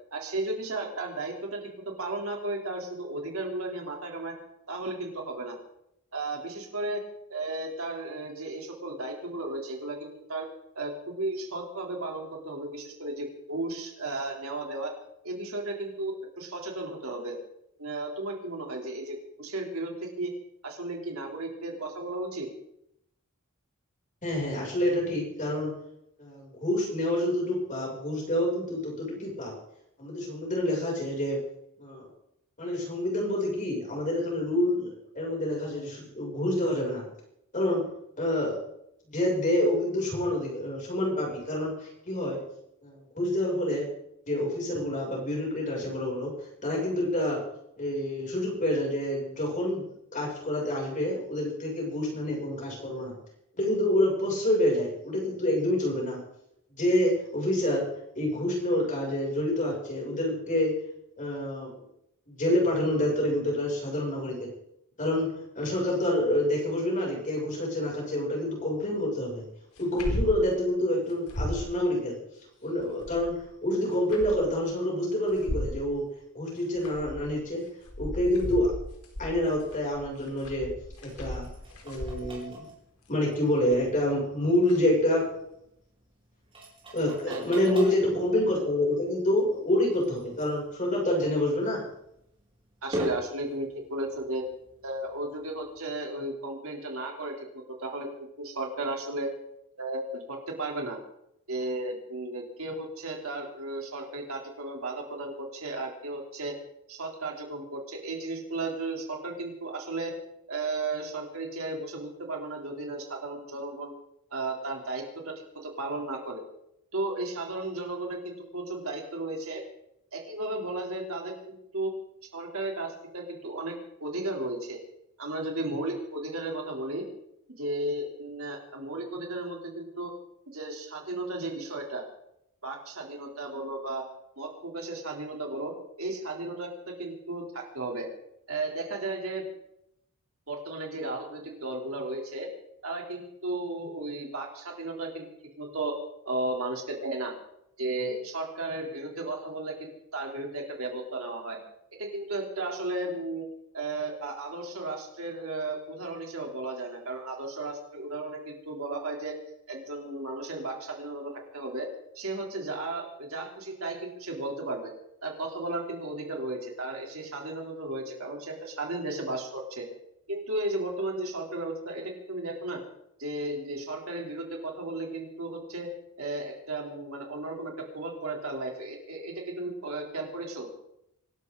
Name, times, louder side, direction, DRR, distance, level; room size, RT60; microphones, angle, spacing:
voice 1, 0.1-1.7 2.0-4.3 4.7-5.6 6.1-7.0 7.3-10.5 10.8-14.9 15.2-17.4 17.8-20.3 20.6-22.5 87.3-87.8 92.8-94.5 94.8-99.3 99.8-101.0 101.5-106.6 106.9-110.1 110.5-113.9 114.3-115.3 115.6-116.4 116.9-119.6 120.1-121.9 122.3-123.8 124.0-124.8 125.2-127.0 127.6-130.1 130.5-132.0 132.6-134.0 134.4-135.7 136.0-138.1 138.5-139.4 140.5-142.5 142.8-145.3 145.6-146.0 146.2-147.3 147.8-151.6 152.0-153.4 153.7-159.4 159.7-161.9 162.2-164.9 165.2-169.9 170.3-172.8 173.2-175.9 176.2-180.7, right 2 dB, 70° right, 1 dB, 3.9 m, -34 dB
voice 2, 24.2-25.7 26.2-29.5 30.0-31.4 31.8-32.1 32.6-37.0 37.5-37.8 38.2-38.6 39.1-42.4 42.8-43.9 44.3-46.3 46.6-47.4 47.8-49.8 50.1-53.1 53.6-56.2 56.8-57.9 58.1-60.7 61.2-61.7 62.3-64.5 65.0-69.4 69.8-72.2 72.6-76.1 76.3-77.6 78.0-78.7 79.2-80.7 81.0-81.5 81.8-82.7 83.1-85.3 86.9-91.8, left 1 dB, 35° left, -3 dB, 7.7 m, -27 dB
sound 1, 69.8-70.4 70.7-70.8 71.1-71.7 72.8-73.4 73.9-74.6 75.3-75.8 76.6-77.3 77.7-82.4 83.7-84.0 84.7-84.8, equal, 85° left, 4.2 m, -35 dB
sound 2, 80.0-95.8, equal, 25° right, 5.4 m, -44 dB
25.0 x 13.0 x 4.2 m, 0.78 s
head